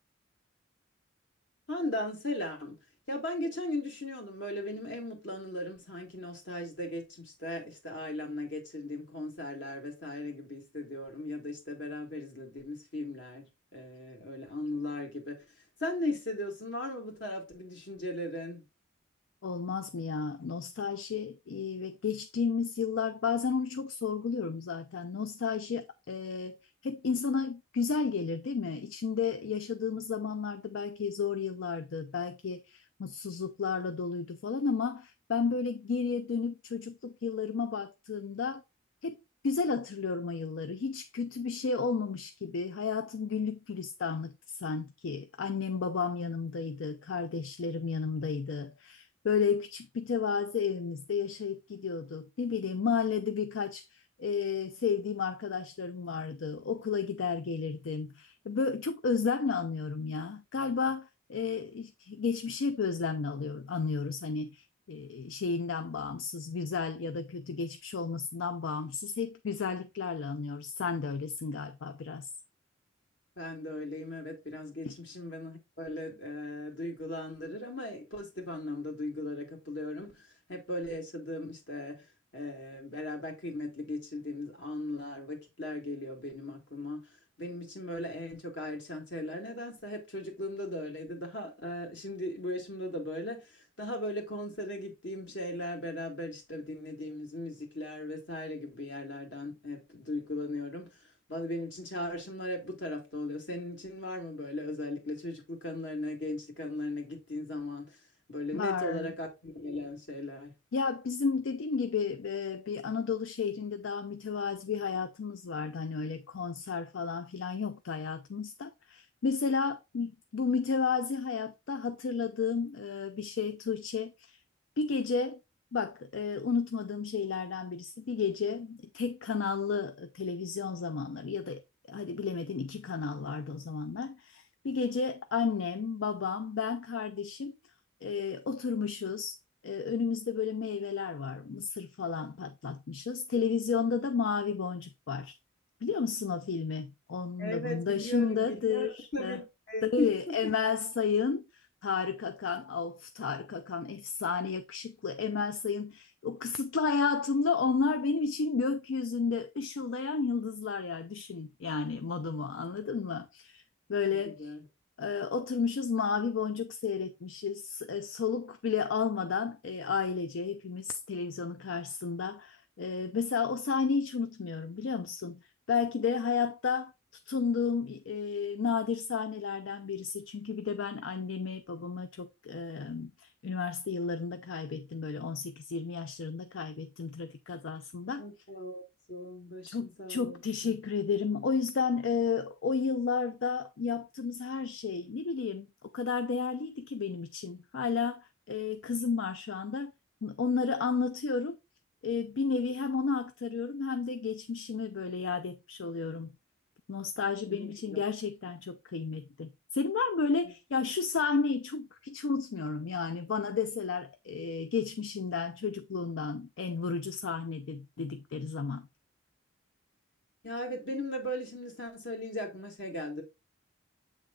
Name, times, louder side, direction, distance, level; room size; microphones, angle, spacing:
voice 1, 1.7-2.8 3.1-15.4 15.8-18.6 73.4-80.2 80.5-82.0 82.3-87.1 87.4-101.0 101.3-108.0 108.3-110.5 147.4-150.5 164.1-164.6 188.2-188.8 189.1-190.8 207.5-208.0 210.4-210.5 220.4-223.2, left 1 dB, 65° left, 2.1 m, -37 dB
voice 2, 19.4-26.6 26.8-38.6 39.0-39.2 39.4-72.3 74.9-75.0 108.5-109.1 110.7-124.4 124.8-125.4 125.7-131.6 131.9-137.6 138.0-139.4 139.6-145.3 145.8-149.4 149.8-151.5 151.8-163.6 163.9-164.5 165.0-175.4 175.7-176.9 177.3-188.3 189.7-195.7 195.9-199.9 200.2-201.6 202.0-206.3 206.9-218.9, left 5 dB, 80° left, 0.5 m, -32 dB
7.8 x 3.5 x 3.7 m
head